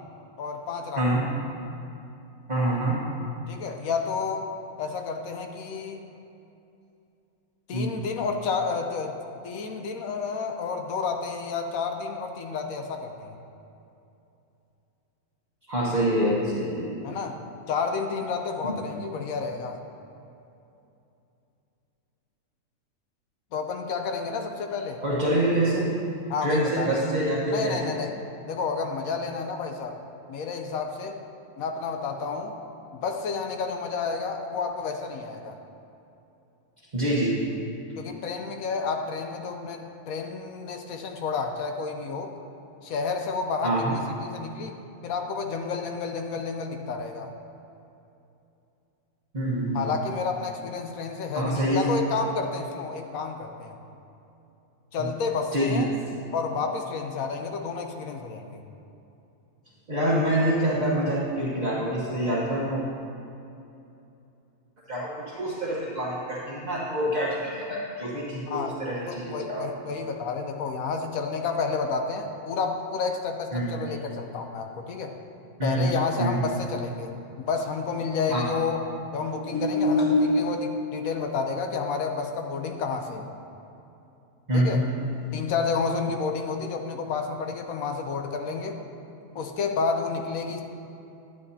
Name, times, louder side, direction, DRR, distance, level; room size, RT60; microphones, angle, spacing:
voice 1, 0.4-1.3 3.5-4.5 4.8-6.0 7.7-9.1 9.4-13.4 17.0-17.4 17.7-19.8 23.5-25.0 26.3-27.0 27.5-28.1 28.5-30.0 30.3-31.2 31.6-32.6 32.9-35.6 38.0-42.3 42.8-44.7 45.0-47.3 49.7-53.8 54.9-55.9 56.3-58.6 68.5-68.8 69.1-75.1 75.6-78.8 79.1-83.3 84.5-84.8 85.3-88.8 89.3-90.6, left 5 dB, 75° left, 5 dB, 1.1 m, -30 dB
voice 2, 1.0-1.3 2.5-3.0 7.7-7.9 15.7-16.9 18.7-18.8 25.0-25.9 26.4-27.9 36.9-37.3 43.6-44.0 49.3-49.9 51.3-51.9 55.0-55.1 55.5-55.8 59.9-62.8 64.9-69.7 73.5-73.7 75.6-75.9 76.2-76.4 78.3-78.4 79.5-80.5 84.5-84.9, right 1 dB, 30° right, -7 dB, 1.1 m, -25 dB
10.5 x 9.5 x 2.8 m, 2.8 s
omnidirectional pair, 1.6 m